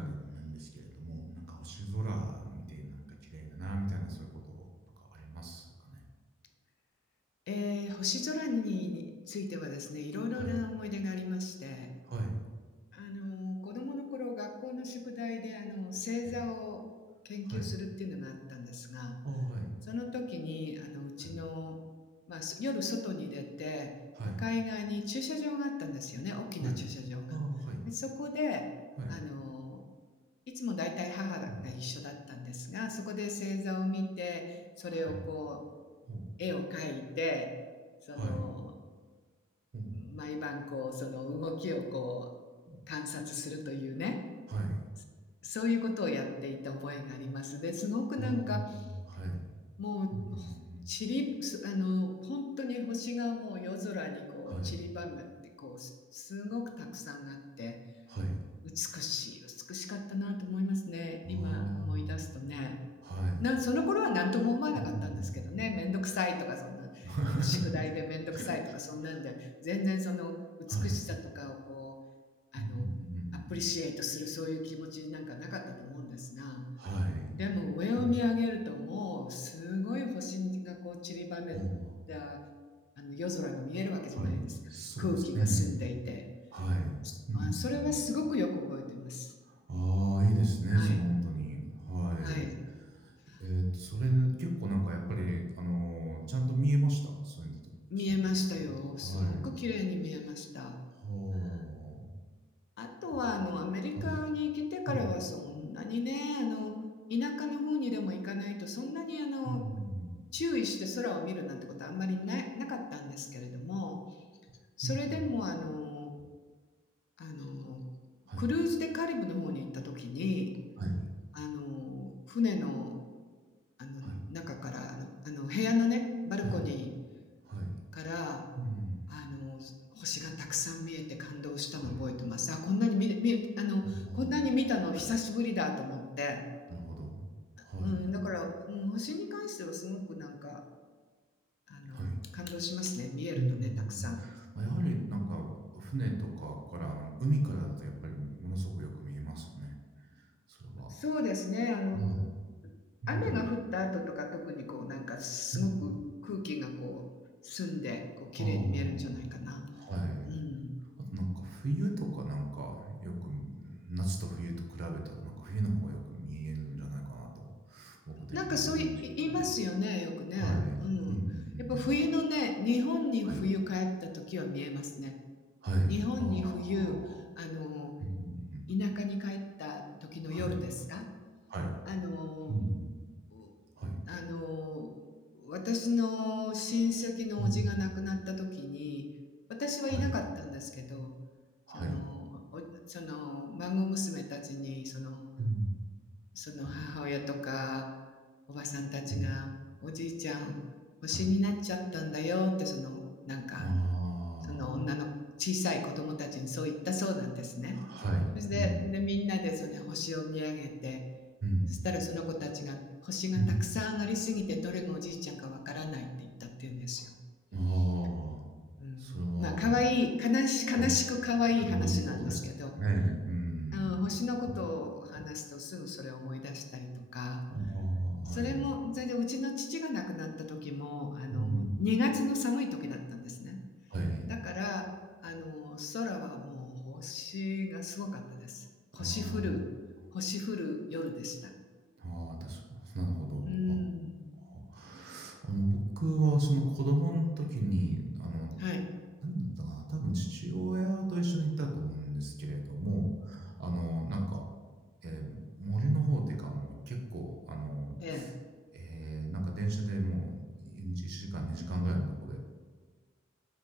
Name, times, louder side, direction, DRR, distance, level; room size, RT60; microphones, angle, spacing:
voice 1, 0.0-4.2 4.5-4.6 5.0-6.0 10.3-10.5 12.0-12.4 16.3-16.4 17.5-17.7 19.2-19.7 21.2-21.3 24.2-24.4 26.6-26.8 27.3-27.8 29.0-29.1 31.5-31.6 35.0-35.2 36.1-36.2 38.1-38.4 39.7-40.1 42.7-42.8 44.5-44.8 48.2-48.8 49.1-49.5 50.1-50.8 54.5-54.8 58.1-58.4 61.2-62.3 63.0-63.5 64.9-65.7 67.0-67.6 68.3-68.5 69.1-69.2 70.7-71.0 72.6-73.6 76.8-77.4 78.0-78.1 81.5-82.1 83.9-85.8 86.5-87.0 87.3-87.9 89.5-92.4 92.9-93.1 93.4-97.6 98.1-98.2 99.0-99.5 101.0-102.1 103.9-104.1 104.9-105.0 109.4-110.3 114.8-115.2 118.3-118.4 120.8-121.1 124.0-124.2 126.4-126.6 127.4-127.8 128.6-129.1 131.7-132.0 133.8-134.5 134.9-135.0 136.7-137.3 137.6-138.2 141.9-142.2 143.3-149.7 150.1-150.2 150.5-150.9 151.9-152.3 153.0-153.4 155.5-155.7 158.4-159.2 159.7-160.3 161.1-168.9 169.3-169.4 170.4-170.8 171.1-172.0 173.2-173.4 175.6-177.2 178.0-178.7 180.3-180.5 181.5-181.7 182.5-183.0 183.8-184.0 187.4-187.8 189.8-190.2 191.7-192.0 195.4-195.8 196.6-196.8 199.1-199.4 201.1-201.2 203.6-204.7 207.7-208.9 211.4-211.9 213.3-213.7 217.5-218.5 219.0-219.8 220.7-220.9 221.6-222.4 222.8-224.0 227.5-228.7 231.3-231.8 233.9-234.3 238.9-239.5 242.0-243.8 244.4-248.5 249.2-254.4 255.0-258.3 258.7-262.4, right 1 dB, 55° right, 2 dB, 0.4 m, -34 dB
voice 2, 7.5-11.9 12.9-16.8 17.3-19.2 19.9-21.8 22.3-23.9 24.2-27.4 27.9-28.7 29.1-29.8 30.5-35.6 36.4-37.5 38.1-38.7 39.9-42.3 42.9-44.3 45.4-48.8 49.8-50.5 50.9-55.3 55.6-57.8 58.6-62.8 63.4-72.0 72.5-72.9 73.3-76.7 77.3-81.6 82.1-82.4 83.0-84.5 85.0-86.3 87.0-89.3 90.7-91.0 92.2-92.6 93.3-93.4 97.9-100.8 102.8-106.8 107.1-109.7 110.3-114.0 114.8-116.1 117.2-117.9 118.4-120.6 121.3-122.9 123.8-126.9 127.9-128.5 129.1-136.4 137.8-140.6 141.7-142.0 142.3-144.2 150.9-152.1 153.1-157.1 157.4-159.6 160.2-160.7 168.3-171.2 171.6-175.2 175.9-177.0 177.4-177.9 178.7-181.1 181.9-182.5 183.3-183.5 183.8-184.9 185.3-189.1 189.5-191.1 191.7-195.3 196.3-198.0 198.5-199.5 199.8-200.6 201.0-203.6 204.5-205.1 205.4-207.8 208.3-211.1 211.8-217.1 218.8-222.7 223.7-227.4 228.3-233.6 234.3-234.9 235.2-238.6 238.9-239.7 240.1-241.5 243.5-244.2 248.6-248.9 258.0-258.3, left 3 dB, 55° left, 6 dB, 0.3 m, -35 dB
2.6 x 2.5 x 3.7 m, 1.4 s
head